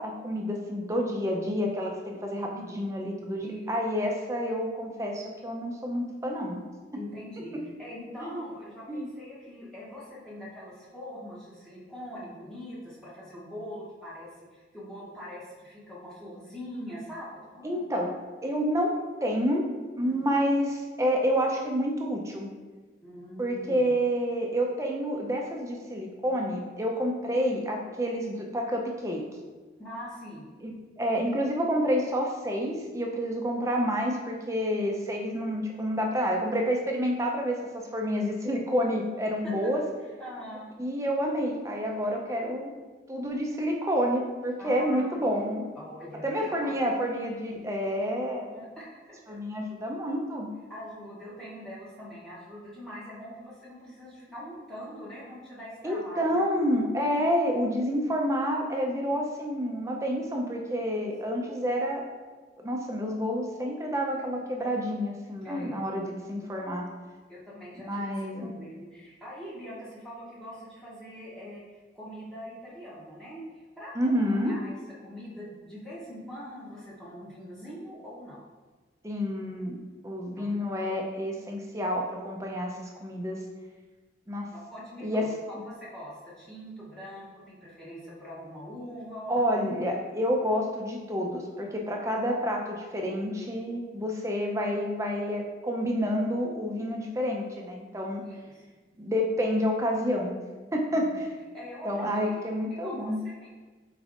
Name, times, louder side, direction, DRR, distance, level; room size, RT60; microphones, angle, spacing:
voice 1, 0.0-6.6 8.2-8.4 8.9-9.1 17.6-18.1 18.4-19.6 20.0-22.5 23.4-29.2 30.6-30.7 31.0-39.8 40.8-42.7 43.1-45.7 46.2-48.5 49.3-50.5 55.8-62.0 62.6-66.8 67.8-68.5 74.0-74.6 79.0-79.8 80.0-83.4 84.3-84.5 85.0-85.3 89.3-98.2 99.0-100.4 100.7-101.3 101.8-103.2, equal, 15° right, 0 dB, 0.5 m, -29 dB
voice 2, 3.4-3.7 7.0-17.8 20.0-20.2 23.0-23.9 29.8-30.5 39.6-39.8 40.2-40.7 44.6-45.3 45.8-46.9 48.5-49.4 50.7-56.5 60.8-61.1 65.4-65.8 67.3-78.4 80.3-80.5 84.5-89.4 98.2-98.6 100.9-101.2 101.5-103.5, equal, 5° left, -9 dB, 0.9 m, -43 dB
5.1 x 4.0 x 2.5 m, 1.3 s
head